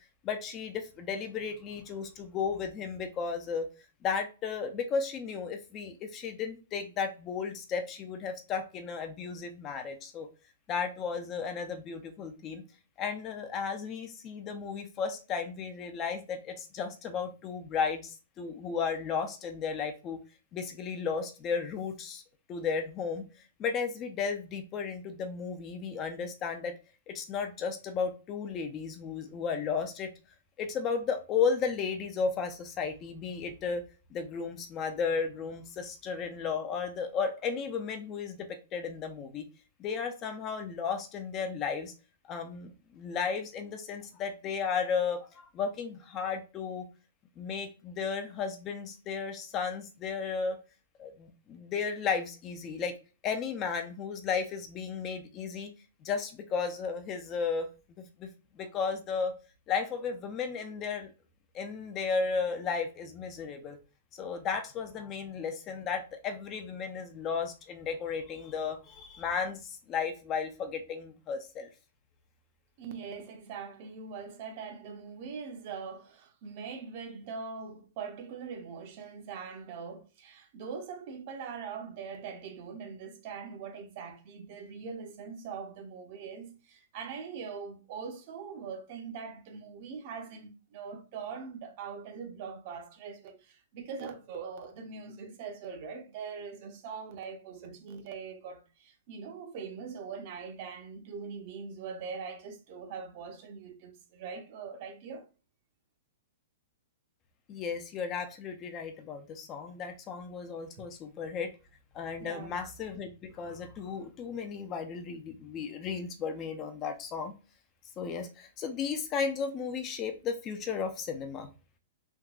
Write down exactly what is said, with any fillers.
but she def- deliberately chose to go with him because uh, that uh, because she knew if we if she didn't take that bold step, she would have stuck in an abusive marriage. So that was uh, another beautiful theme. And uh, as we see the movie first time, we realize that it's just about two brides to, who are lost in their life, who basically lost their roots to their home. But as we delve deeper into the movie, we understand that it's not just about two ladies who who are lost. It it's about the all the ladies of our society, be it uh, the groom's mother, groom's sister-in-law, or the or any woman who is depicted in the movie. They are somehow lost in their lives, um, lives in the sense that they are uh, working hard to make their husbands, their sons, their uh, their lives easy. Like any man whose life is being made easy just because uh, his uh, bef- bef- because the life of a woman in their in their uh, life is miserable. So that was the main lesson, that every woman is lost in decorating the man's life while forgetting herself. Yes, exactly. You well said, and the movie is uh, made with the particular emotions, and uh, those are people are out there that they don't understand what exactly the real essence of the movie is. And I uh, also uh, think that the movie has in, you know, turned out as a blockbuster as well because of uh, the music as well, right? There is a song like "O Sajni Re" got you know famous overnight, and too many memes were there. I just uh, have watched on YouTube, right? Uh, right here. Yes, you're absolutely right about the song. That song was also a super hit and a Yeah. massive hit because uh, too too many viral re- re- reels were made on that song. So yes, so these kinds of movies shape the future of cinema.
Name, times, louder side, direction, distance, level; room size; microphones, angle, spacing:
voice 1, 0.2-3.7 4.0-10.3 10.7-12.6 13.0-20.2 20.5-22.2 22.5-23.3 23.6-26.8 27.1-30.1 30.6-33.8 34.1-39.5 39.8-41.9 42.3-46.9 47.4-50.6 51.0-52.9 53.2-55.7 56.0-58.3 58.6-59.3 59.7-61.1 61.5-63.8 64.1-71.7 107.5-111.5 111.9-117.3 118.0-121.5, left 5 dB, 25° left, 0.4 m, -34 dB
voice 2, 72.8-105.3 112.2-112.6, right 5 dB, 40° right, 0.6 m, -42 dB
3.5 x 2.8 x 2.3 m
hypercardioid pair, 160°, 0 cm